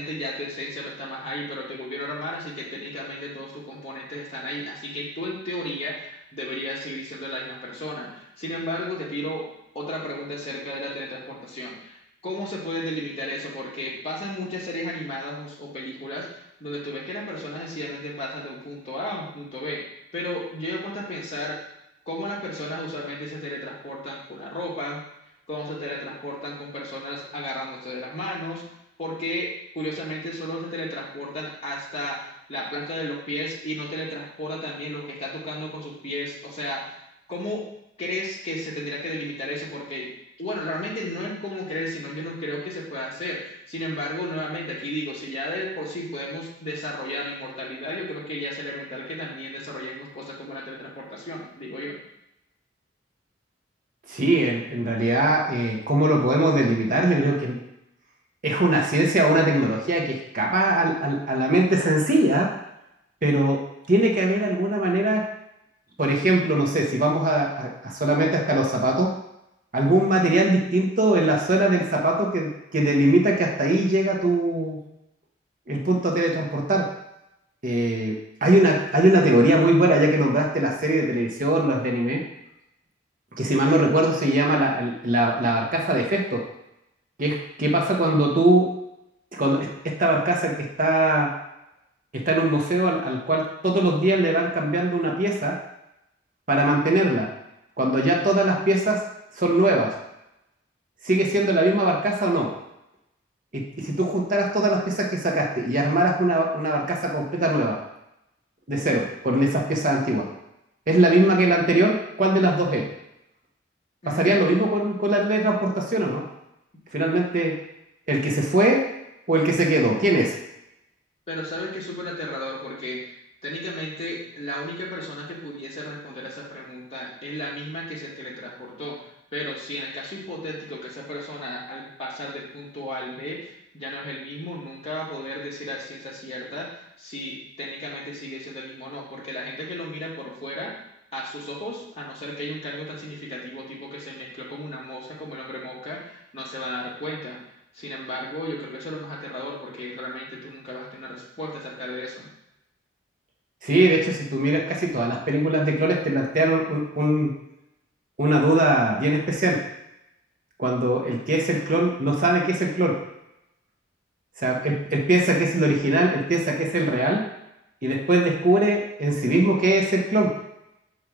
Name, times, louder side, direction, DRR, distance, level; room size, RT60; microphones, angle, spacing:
voice 1, 0.0-9.4 9.7-19.8 20.1-21.6 22.1-25.0 25.5-28.6 29.0-37.0 37.3-37.6 38.0-40.1 40.4-52.0 114.0-114.5 121.3-123.1 123.4-140.7 141.1-147.4 147.7-152.3, left 1 dB, 35° left, -4 dB, 1.8 m, -33 dB
voice 2, 54.1-57.6 58.4-62.5 63.2-65.3 66.0-69.1 69.7-74.8 75.7-76.9 77.6-82.2 83.4-86.4 87.2-88.7 89.3-89.7 90.0-91.3 92.1-95.6 96.5-97.3 97.8-99.0 99.4-99.9 101.0-102.5 103.5-107.8 108.7-110.3 110.9-112.9 114.1-116.2 116.9-117.6 118.1-118.8 119.3-120.4 153.6-157.3 158.2-159.6 160.6-163.0 164.4-167.2 167.8-170.3, right 1 dB, 45° right, 0 dB, 1.2 m, -21 dB
5.0 x 4.6 x 6.2 m, 0.82 s
head